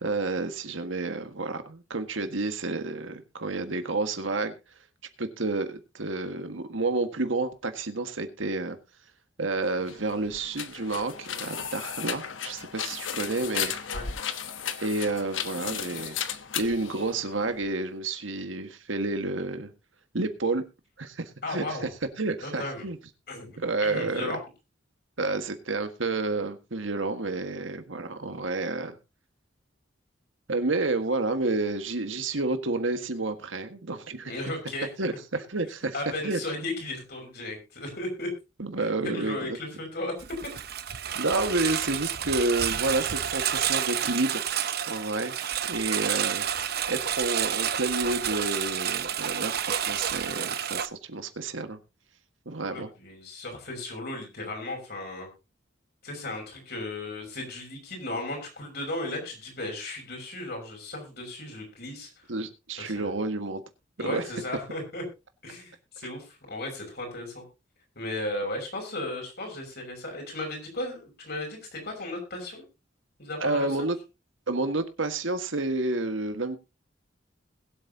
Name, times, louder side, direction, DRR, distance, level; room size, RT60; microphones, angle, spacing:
voice 1, 0.0-4.5 5.2-8.8 9.4-13.7 14.8-16.2 16.5-19.7 20.1-20.7 21.0-21.8 22.2-23.0 23.6-24.4 25.2-29.0 30.5-34.3 35.0-36.0 36.2-36.4 38.6-39.6 41.1-44.5 44.9-45.3 45.7-46.4 46.9-51.8 52.4-52.9 62.3-63.6 64.0-64.2 73.4-74.0 74.5-76.6, right 2 dB, 80° right, 8 dB, 1.6 m, -30 dB
sound 1, 9.8-17.7, left 8 dB, 80° left, 1.1 m, -35 dB
voice 2, 21.4-21.9 22.4-22.9 23.3-23.5 23.8-24.4 34.2-34.9 35.9-38.3 38.8-40.1 52.7-55.3 56.0-62.1 62.8-63.1 64.0-65.0 65.4-67.4 68.0-72.6 73.2-73.9, left 2 dB, 55° left, 1 dB, 5.8 m, -35 dB
Engine, 40.2-50.9, right 9 dB, 50° right, 0.8 m, -30 dB
21.0 x 8.2 x 2.8 m, 0.28 s
head